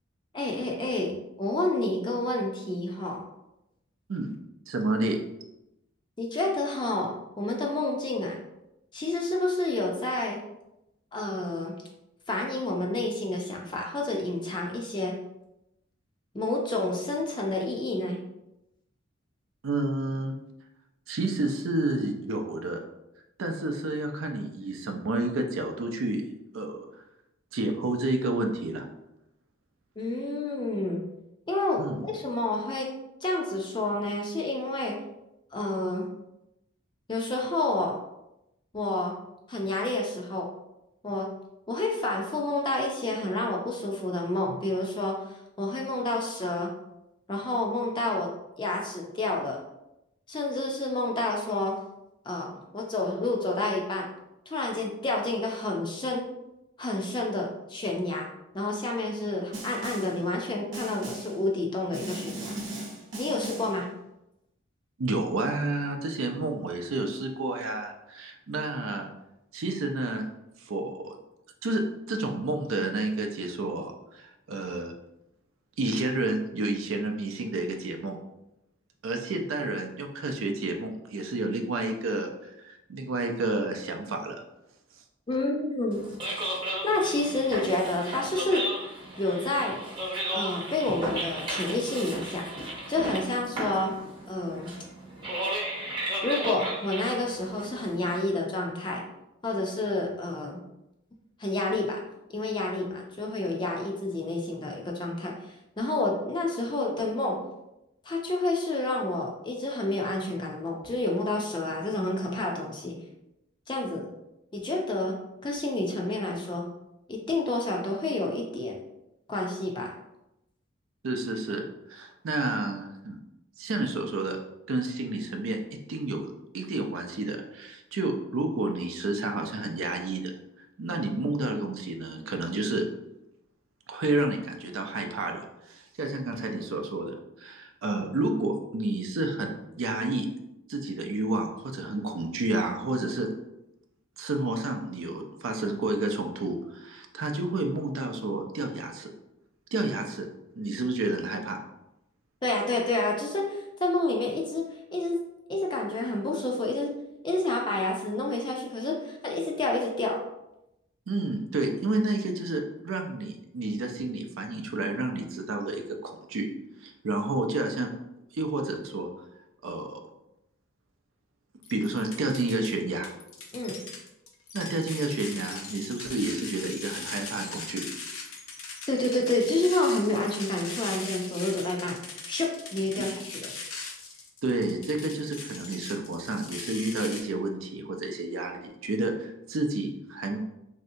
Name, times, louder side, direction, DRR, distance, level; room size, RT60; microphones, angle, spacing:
voice 1, 0.3-3.2 6.2-8.4 8.9-10.4 11.1-11.8 12.3-15.1 16.3-18.2 30.0-31.0 31.5-32.9 33.2-35.0 35.5-36.1 37.1-38.0 38.7-39.1 39.5-40.5 41.0-41.3 41.7-45.2 45.6-46.7 47.3-48.3 48.6-49.6 50.3-51.7 52.2-54.1 54.5-56.3 56.8-58.3 58.5-62.5 63.2-63.9 85.3-86.0 86.8-88.6 89.2-89.8 90.3-92.4 92.9-93.9 94.3-94.7 96.2-99.0 99.4-100.6 101.4-102.0 102.3-107.4 108.0-113.0 113.7-114.1 114.5-115.1 115.4-116.7 117.1-118.8 119.3-119.9 152.4-155.2 155.5-156.9 157.2-160.2 173.5-173.8 178.9-182.0 182.3-183.5, left 2 dB, 25° left, 0 dB, 0.4 m, -29 dB
voice 2, 4.7-5.2 19.6-20.3 21.1-22.8 23.4-26.2 26.5-26.9 27.5-28.9 31.8-32.1 65.0-69.1 69.5-70.3 70.6-71.2 71.6-74.9 75.8-78.2 79.0-82.3 82.6-84.4 121.0-121.6 121.9-123.2 123.6-124.4 124.7-125.6 125.9-130.3 130.8-132.9 133.9-135.4 135.7-140.3 140.7-143.3 144.2-149.1 149.7-150.3 150.6-151.6 161.1-166.5 166.8-167.9 168.3-169.1 169.6-170.0 171.7-173.1 174.5-177.8 184.4-190.4, right 2 dB, 80° right, 4 dB, 0.5 m, -30 dB
Snare drum, 59.5-60.2 60.7-61.4 61.9-63.8, right 1 dB, 60° right, 0.8 m, -38 dB
sound 1, 85.9-98.2, right 1 dB, 25° right, 0.6 m, -34 dB
sound 2, 171.6-172.7 173.0-187.2, left 4 dB, 90° left, 0.7 m, -40 dB
3.2 x 2.7 x 2.6 m, 0.88 s
head